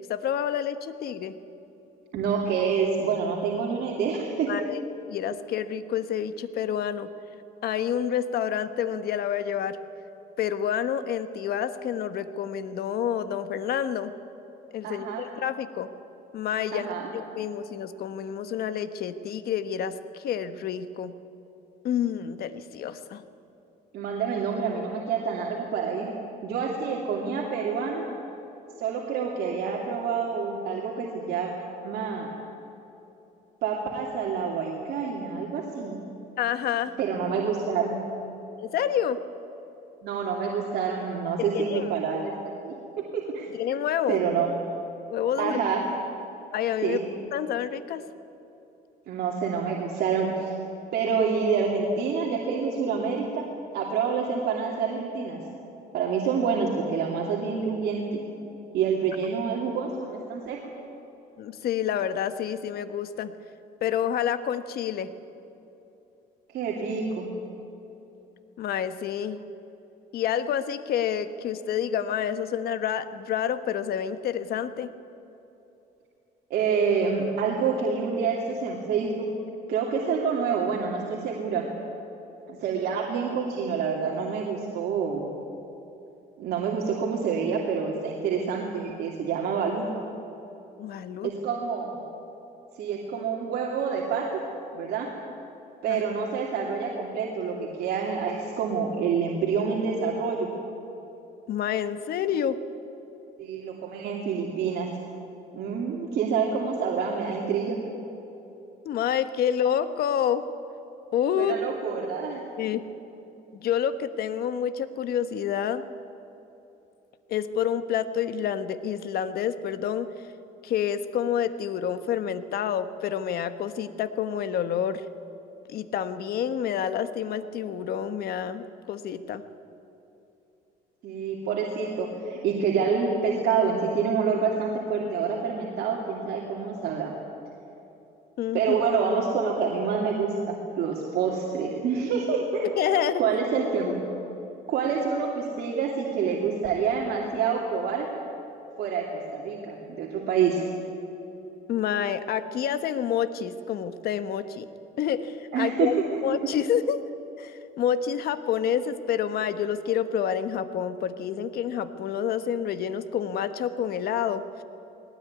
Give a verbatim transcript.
¿Está probado la leche tigre? No, que es, bueno, no tengo ni una idea. Vale, miras qué rico el ceviche peruano. Hay un restaurante, un día la voy a llevar, peruano en Tibás que nos recomendó don Fernando, el señor del Ajá, tráfico. Maya, yo ajá. fuimos y nos comimos una leche de tigre, vieras qué rico. Mmm, deliciosa. Mándame el nombre, a mí no me queda tan largo para ir. Yo así de comida peruana, solo creo que había probado algo que se llama papas a la huaycaina, algo así. Ajá. Pero no me gustaron. ¿En serio? No, no me gustaron. No Que sé si es mi tienen, palabra está aquí. tienen Pero huevo, no. huevo duro. Ajá. Ay, a mí me gustan, Sí. saben ricas. No sé, no me gustaron. Pero y de Argentina, ya que es de Sudamérica, ¿ha probado las empanadas argentinas? Para mí son buenas porque la masa es bien crujiente y el relleno es jugoso, no es tan seco. Sí, la verdad, sí, sí me gustan. Pero ojalá con chile. Qué rico. Mae, sí. Y algo así que, que usted diga, mae, eso suena ra- raro, pero se ve interesante. Eh, algo que vi un día de estos en Facebook, creo que es algo nuevo, bueno, no estoy segura. Se veía bien cochino, la verdad no me gustó, no me gustó cómo se veía, pero está interesante, que se llama baluco. Es Maluco. como, sí, es como un huevo de pato, ¿verdad? Pero no se desarrolla completo, lo que queda es como el embrión en desarrollo. Mae, ¿en serio? Sí, lo comen en Filipinas. Mm, quién sabe cómo sabrá, me da intriga. Mae, qué loco. Uh, Suena loco, ¿verdad? sí. Yo lo que tengo mucha curiosidad es por un plato irlande- islandés, perdón, que es como de tiburón fermentado, pero me da cosita como el olor. Y también me da lástima el tiburón, me da cosita. Sí, pobrecito. Y que ya el pescado en sí tiene un olor bastante fuerte, ahora fermentado, quién sabe cómo sabrá. Pero Ujú. bueno, vamos con lo que a mí más me gusta, los postres. ¿Cuál es el que, cuál es uno que usted diga así que le gustaría demasiado probar fuera de Costa Rica, de otro país? Mae, aquí hacen mochis, como usted, mochi. Aquí hacen mochis, mochis japoneses, pero mae, yo los quiero probar en Japón, porque dicen que en Japón los hacen rellenos con matcha o con helado.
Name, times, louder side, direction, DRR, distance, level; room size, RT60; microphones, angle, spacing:
voice 1, 0.1-1.4 4.5-4.8 5.1-7.1 7.6-9.8 10.4-14.1 14.7-15.9 16.3-21.1 21.8-23.2 36.4-36.9 38.6-39.2 41.5-41.9 43.6-44.2 45.1-45.6 46.5-47.0 47.3-48.0 61.4-63.3 63.8-65.1 68.6-69.4 70.1-74.9 90.8-91.3 95.9-96.0 101.5-102.6 108.8-110.4 111.1-111.8 112.6-112.8 113.5-115.8 117.3-120.1 120.6-125.0 125.7-129.4 138.4-138.7 142.8-143.2 143.8-143.9 151.7-154.7 155.0-155.9 156.2-157.0 157.4-164.6, left 9 dB, 65° left, 11 dB, 1.2 m, -28 dB
voice 2, 2.1-4.5 14.8-15.2 16.7-17.1 23.9-26.1 26.4-28.1 28.8-31.5 31.8-32.3 33.6-36.0 37.0-38.0 40.0-43.5 44.1-44.5 45.4-45.8 46.8-47.0 49.1-50.5 50.9-53.4 53.7-55.4 55.9-58.0 58.7-60.6 66.5-67.3 76.5-79.3 79.7-81.7 82.5-85.3 86.4-89.9 91.2-91.9 92.8-94.4 94.7-95.1 95.8-100.5 103.4-104.9 105.5-107.8 111.4-112.4 131.0-137.1 138.5-142.7 143.1-144.0 144.7-148.1 148.8-150.6 155.5-155.9 156.3-156.4, right 6 dB, 70° right, -1 dB, 2.8 m, -27 dB
20.0 x 18.5 x 9.6 m, 2.9 s
cardioid pair, 110°, 17 cm